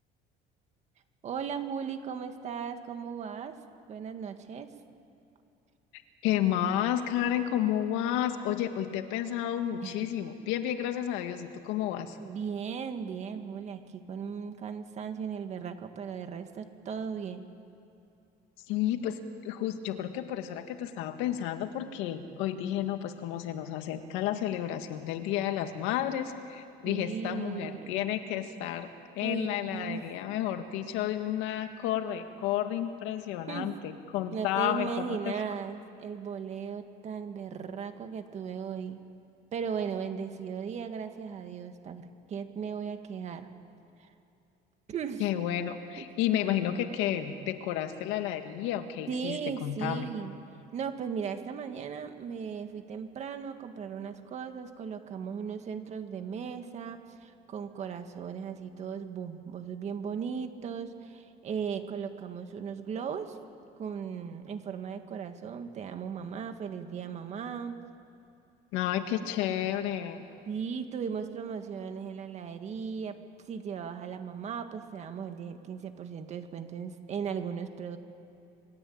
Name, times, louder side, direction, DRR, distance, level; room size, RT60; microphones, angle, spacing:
voice 1, 1.2-3.6 3.9-4.7 9.8-10.0 12.2-17.4 26.8-28.1 29.2-30.0 33.5-33.7 34.3-39.0 39.5-43.5 44.0-44.1 44.9-45.2 46.0-46.1 49.1-50.4 50.7-63.4 63.8-67.8 70.5-73.2 73.5-78.0, right 6 dB, 35° right, 7 dB, 1.8 m, -37 dB
voice 2, 5.9-12.2 18.7-28.9 29.2-35.3 45.2-50.1 68.7-70.3, left 11 dB, 85° left, 7 dB, 2.0 m, -31 dB
27.5 x 22.0 x 8.8 m, 2.7 s
cardioid pair, 165°, 19 cm